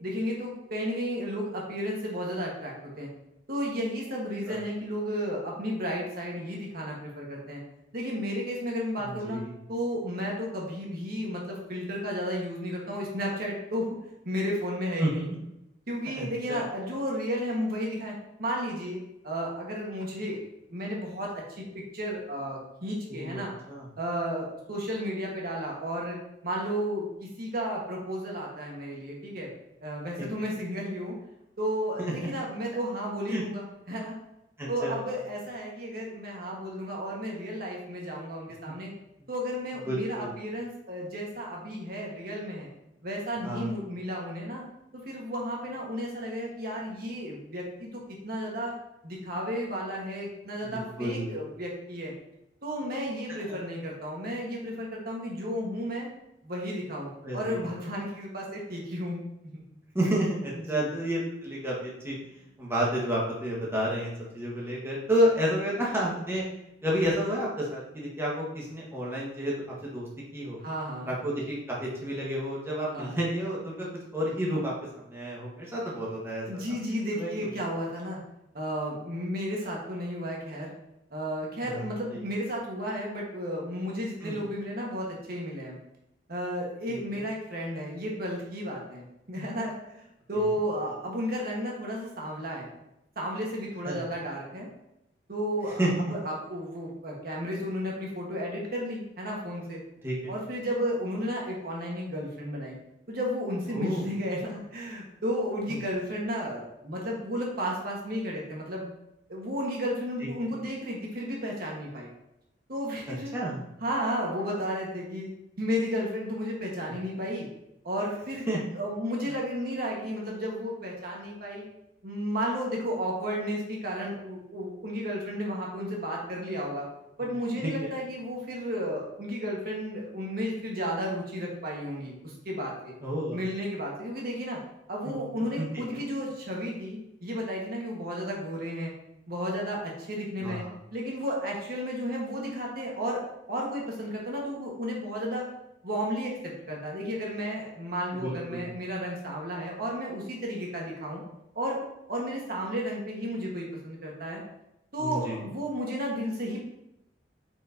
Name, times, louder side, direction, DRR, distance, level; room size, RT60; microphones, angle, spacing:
voice 1, 0.0-3.1 3.5-7.6 7.9-9.4 9.7-13.9 14.2-15.3 15.9-20.4 20.7-23.5 24.0-26.2 26.4-29.5 29.8-31.2 31.6-34.2 34.7-38.9 39.3-42.7 43.0-44.6 45.1-48.7 49.0-52.1 52.6-56.1 56.4-59.6 60.5-60.9 70.6-71.1 72.9-73.1 76.5-78.2 78.5-80.7 81.1-85.8 86.3-92.7 93.1-94.7 95.3-99.8 100.3-102.8 103.1-108.9 109.3-112.1 112.7-113.3 113.8-115.3 115.6-117.5 117.8-118.4 118.7-121.7 122.0-126.9 127.2-132.9 133.3-134.6 134.9-138.9 139.3-140.6 140.9-143.2 143.5-145.4 145.8-151.2 151.5-151.8 152.1-154.4 154.9-156.6, equal, 55° right, -2 dB, 1.5 m, -33 dB
voice 2, 9.0-9.5 15.0-15.3 16.1-16.6 23.1-23.9 30.2-30.3 32.0-32.3 33.3-33.4 34.6-35.0 39.9-40.3 43.4-43.7 50.7-51.4 53.5-53.6 57.2-57.7 59.9-62.1 62.6-66.4 66.8-70.1 70.3-70.6 71.1-73.9 74.1-74.7 75.1-76.6 77.1-77.6 81.6-82.2 84.2-84.3 86.9-87.3 93.8-94.1 95.8-96.1 100.0-100.3 103.7-104.1 105.7-105.8 110.2-110.3 113.3-113.6 118.5-118.6 127.2-127.3 127.6-127.9 133.0-133.4 135.0-136.0 140.4-140.7 148.2-148.7 155.0-155.5, equal, 15° right, -5 dB, 1.5 m, -31 dB
8.6 x 4.8 x 2.8 m, 0.85 s
head